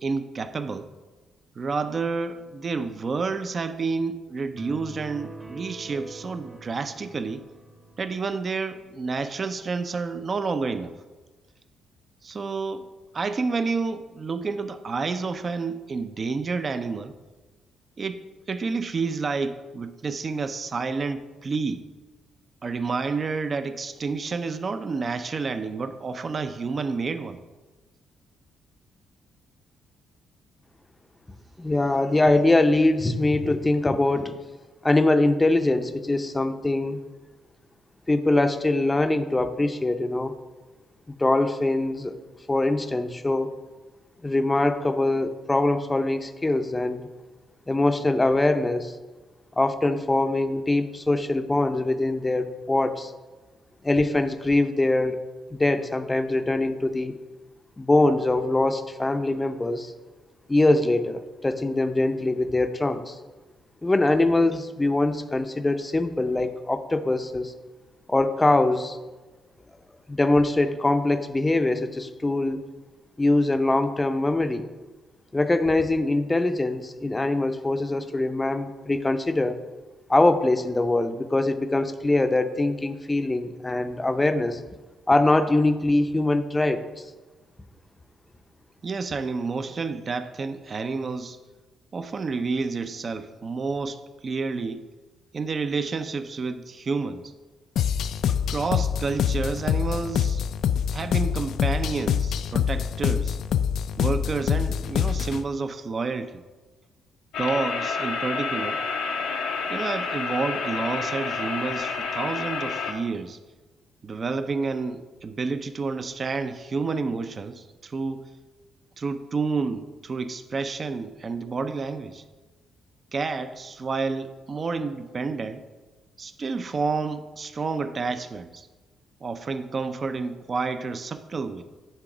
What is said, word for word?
incapable. Rather, their worlds have been reduced and reshaped so drastically that even their natural strengths are no longer enough. So, I think when you look into the eyes of an endangered animal, it, it really feels like witnessing a silent plea, a reminder that extinction is not a natural ending but often a human made one. Yeah, the idea leads me to think about animal intelligence, which is something people are still learning to appreciate, you know. Dolphins, for instance, show remarkable problem solving skills and emotional awareness, often forming deep social bonds within their pods. Elephants grieve their dead, sometimes returning to the bones of lost family members years later, touching them gently with their trunks. Even animals we once considered simple, like octopuses or cows, demonstrate complex behavior such as tool use and long term memory. Recognizing intelligence in animals forces us to remem- reconsider our place in the world because it becomes clear that thinking, feeling, and awareness are not uniquely human traits. Yes, and emotional depth in animals often reveals itself most clearly in their relationships with humans. Across cultures, animals have been companions, protectors, workers, and you know symbols of loyalty. Dogs, in particular, you know, have evolved alongside humans for thousands of years, developing an ability to understand human emotions through through tone, through expression, and the body language. Cats, while more independent, still form strong attachments, offering comfort in quieter, subtle way.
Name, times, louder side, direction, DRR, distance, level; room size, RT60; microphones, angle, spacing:
voice 1, 0.0-0.9 1.6-7.4 8.0-10.9 12.2-12.9 13.1-17.1 18.0-18.2 18.5-21.8 22.6-27.4 88.8-91.4 91.9-94.8 95.3-97.3 98.5-100.4 100.9-103.4 104.0-106.4 107.4-108.8 109.7-113.4 114.0-118.3 119.0-122.2 123.1-125.6 126.2-128.7 129.2-131.6, right 4 dB, 40° right, 10 dB, 0.4 m, -29 dB
sound 1, 4.6-8.1, right 2 dB, 20° right, 0.8 m, -43 dB
voice 2, 31.6-34.4 34.8-37.0 38.1-40.3 41.2-42.1 42.5-43.5 44.2-47.0 47.7-48.9 49.6-53.1 53.8-55.2 55.5-57.2 57.8-59.9 60.5-63.2 63.8-67.5 68.1-69.0 70.1-72.6 73.2-74.7 75.3-79.6 80.1-84.6 85.1-87.0, left 2 dB, 15° left, 9 dB, 0.5 m, -23 dB
sound 2, 97.8-105.4, left 8 dB, 70° left, 0.3 m, -25 dB
sound 3, 107.3-112.9, left 4 dB, 90° left, 0.8 m, -29 dB
9.9 x 3.4 x 4.9 m, 1.2 s
cardioid pair, 90°, 0 cm